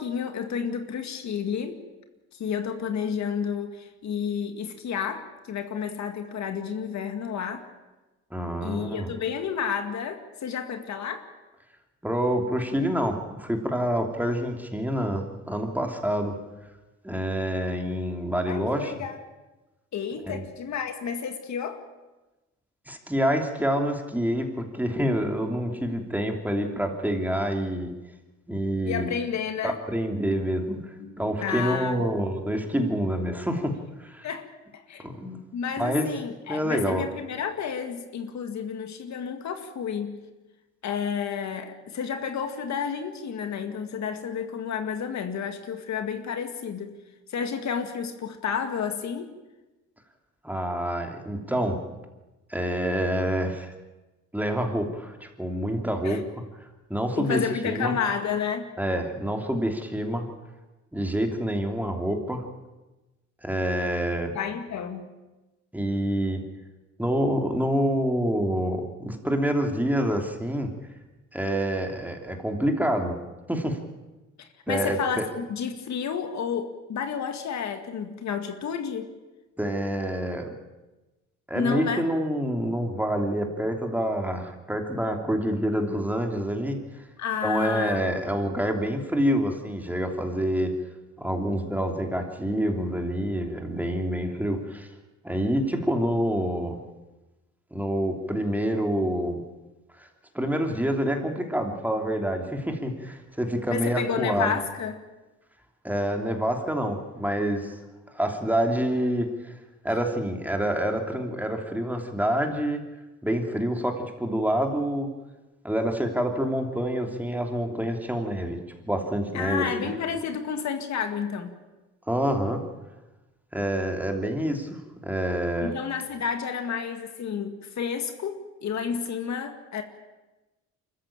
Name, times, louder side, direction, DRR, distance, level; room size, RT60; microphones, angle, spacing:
voice 1, 0.0-1.8 2.4-7.7 8.6-11.2 18.5-19.2 19.9-21.8 28.8-29.8 31.0-31.1 31.4-32.1 34.2-34.5 34.7-35.1 35.5-40.2 40.8-46.9 47.3-49.3 56.0-56.2 57.1-58.7 64.3-65.1 74.7-79.1 81.5-82.0 87.2-88.1 103.7-105.0 119.3-121.5 125.6-129.8, left 7 dB, 65° left, 6 dB, 2.1 m, -31 dB
voice 2, 8.3-9.1 12.0-16.4 17.0-18.9 20.3-20.5 22.9-27.9 28.5-29.1 29.6-34.3 35.0-35.4 35.8-36.1 36.5-37.0 50.4-51.8 52.5-53.7 54.3-56.2 56.6-57.9 58.8-60.3 60.9-62.4 63.4-64.3 65.7-66.4 67.0-70.7 71.3-73.2 73.5-73.8 74.7-75.2 79.6-80.5 81.5-87.0 87.4-90.8 91.2-94.9 95.2-96.8 97.7-99.4 100.0-100.1 100.3-104.6 105.8-107.8 108.1-109.5 109.8-112.8 113.2-115.1 115.6-118.6 118.9-119.9 122.1-122.6 123.5-125.8, equal, 5° right, 3 dB, 3.0 m, -27 dB
24.5 x 14.5 x 8.9 m, 1.1 s
cardioid pair, 90°, 30 cm